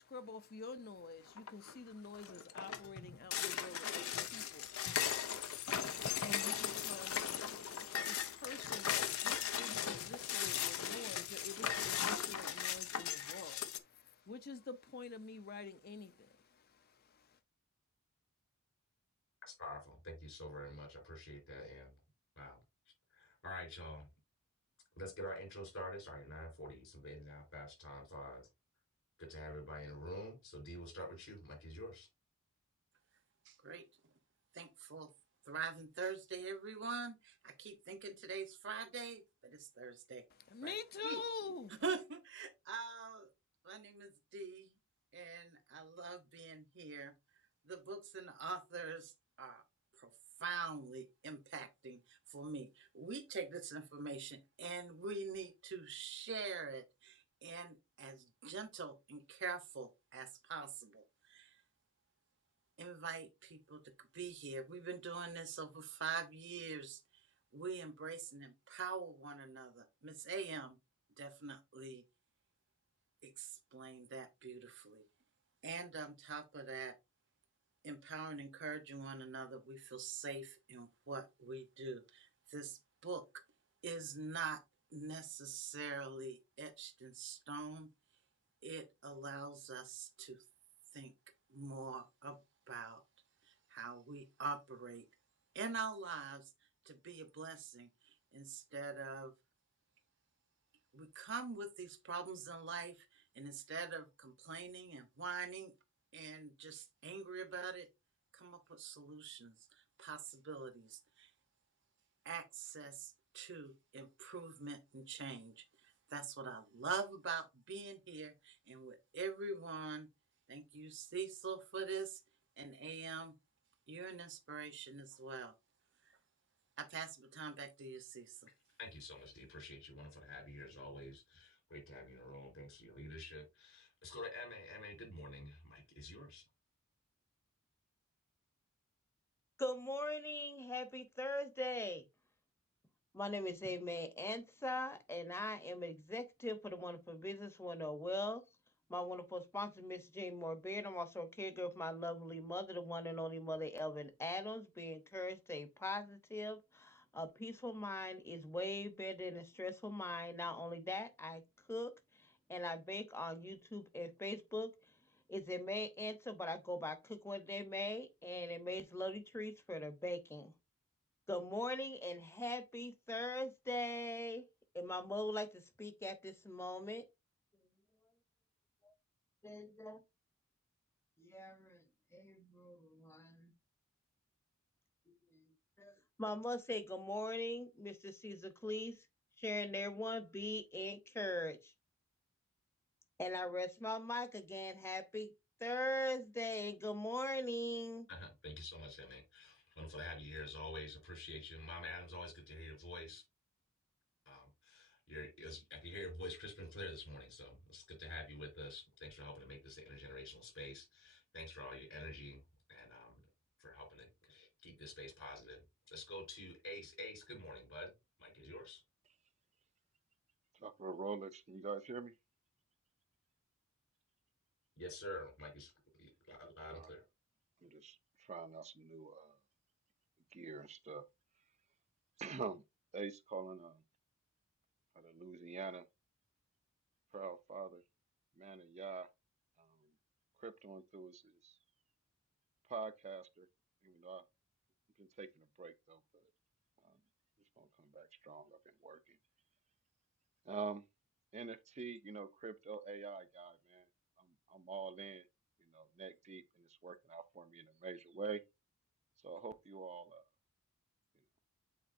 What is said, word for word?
scrub off your noise. You can see the noises operating out in the world with other people. And you become this person that is able to eviscerate with noise, you're able to eviscerate noise in the world. Which is the point of me writing anything. That's powerful. Thank you so very much. I appreciate that. And wow. All right, y'all. Let's get our intro started. Sorry, nine forty. It's amazing how fast time flies. Good to have everybody in the room. So, Dee, we'll start with you. Mike is yours. Great. Thankful, thriving Thursday, everyone. I keep thinking today's Friday, but it's Thursday. Me too. uh, my name is Dee, and I love being here. The books and the authors are profoundly impacting for me. We take this information and we need to share it in as gentle and careful as possible. Invite people to be here. We've been doing this over five years. We embrace and empower one another. Miss A M definitely explained that beautifully. And on top of that, empowering and encouraging one another, we feel safe in what we do. This book is not necessarily etched in stone. It allows us to think more about how we operate in our lives to be a blessing instead of we come with these problems in life, and instead of complaining and whining and just angry about it, come up with solutions, possibilities, access to improvement and change. That's what I love about being here and with everyone. Thank you, Cecil, for this, and A M, you're an inspiration as well. I pass the baton back to you, Cecil. Thank you so much, Dee. Appreciate you. Wonderful to have you here as always. Great to have you in the room. Thanks for your leadership. Let's go to M A. M A, good morning. Mike is yours. Good morning. Happy Thursday. My name is A M Ansa, and I am an executive for the Wonderful Business, Wonderful Wealth. My wonderful sponsor, Miss Jane Moore Beard. I'm also a caregiver of my lovely mother, the one and only mother, Elvin Adams. Be encouraged, stay positive. A peaceful mind is way better than a stressful mind. Not only that, I cook and I bake on YouTube and Facebook. It's a May answer, but I go by Cook What They May, and it makes lovely treats for the baking. Good morning and happy Thursday. And my mother would like to speak at this moment. Linda, Jared, everyone. My mother say good morning, Mister Caesar Cleese, sharing everyone, be encouraged. And I rest my mic again. Happy Thursday. Good morning. Uh-huh. Thank you so much, Emmy. Wonderful to have you here as always. Appreciate you. Mama Adams, always good to hear your voice. Um, you're, I can hear your voice crisp and clear this morning, so it's good to have you with us. Thanks for helping to make this an intergenerational space. Thanks for all your energy and um, for helping to keep this space positive. Let's go to Ace. Ace, good morning, bud. Mike is yours. Doctor Rolex, can you guys hear me? Yes, sir. Mike is loud and clear. I'm just trying out some new uh, gear and stuff. Ace calling uh, out of Louisiana. Proud father, man of Yah. Um, crypto enthusiast, podcaster. Even though I've been taking a break though, but um, just gonna come back strong. I've been working. Um, N F T, you know, crypto A I guy, man. I'm I'm all in, you know, neck deep, and it's working out for me in a major way. So I hope you all, uh, you know,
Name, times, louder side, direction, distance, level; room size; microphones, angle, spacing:
voice 1, 0.0-17.4 40.3-41.7, left 4 dB, 45° left, 0.6 m, -49 dB
sound 1, 1.4-1.7 2.1-13.8, left 9 dB, 90° left, 0.6 m, -38 dB
voice 2, 19.4-21.9 22.4-22.6 23.1-24.1 25.0-28.4 29.2-32.1 128.8-136.4 198.1-203.2 204.3-212.4 212.7-213.2 213.6-215.6 215.9-217.9 218.2-218.8 224.8-225.7 226.0-227.0, left 1 dB, 70° left, 4.1 m, -49 dB
voice 3, 33.5-33.8 34.5-35.1 35.5-40.2 40.6-40.7 41.0-41.2 41.8-43.3 43.6-44.7 45.1-47.1 47.6-49.1 49.4-49.6 50.0-50.1 50.4-61.6 62.8-67.0 67.5-70.8 71.2-72.0 73.2-75.0 75.6-76.9 77.8-83.4 83.8-84.6 84.9-87.9 88.6-90.4 90.9-91.1 91.5-92.4 92.7-93.0 93.5-95.0 95.5-96.5 96.8-97.9 98.3-99.3 100.9-105.7 106.1-107.9 108.3-111.3 112.2-115.6 116.1-120.1 120.5-122.2 122.6-123.3 123.9-125.5 126.1-126.2 126.8-128.4, right 5 dB, 60° right, 0.9 m, -45 dB
voice 4, 139.6-142.1 143.1-148.4 148.9-161.4 161.7-164.7 165.3-170.5 171.3-174.5 174.7-177.0 178.8-178.9 179.4-180.0 181.2-181.8 182.1-183.5 185.3-185.4 185.8-189.0 189.4-191.7 193.2-195.3 195.6-198.1, left 1 dB, 10° left, 0.8 m, -42 dB
voice 5, 220.5-222.1 226.7-226.9 227.6-229.4 230.3-231.0 232.2-232.6 232.9-233.8 235.0-235.8 237.1-237.8 238.4-239.1 239.6-239.8 240.4-241.6 242.7-243.5 243.8-244.2 245.0-246.2 246.8-247.0 247.6-249.2 250.5-250.8 251.3-253.9 254.2-255.3 255.6-258.4 259.2-260.2, right 5 dB, 30° right, 0.5 m, -47 dB
8.6 x 4.2 x 2.6 m
head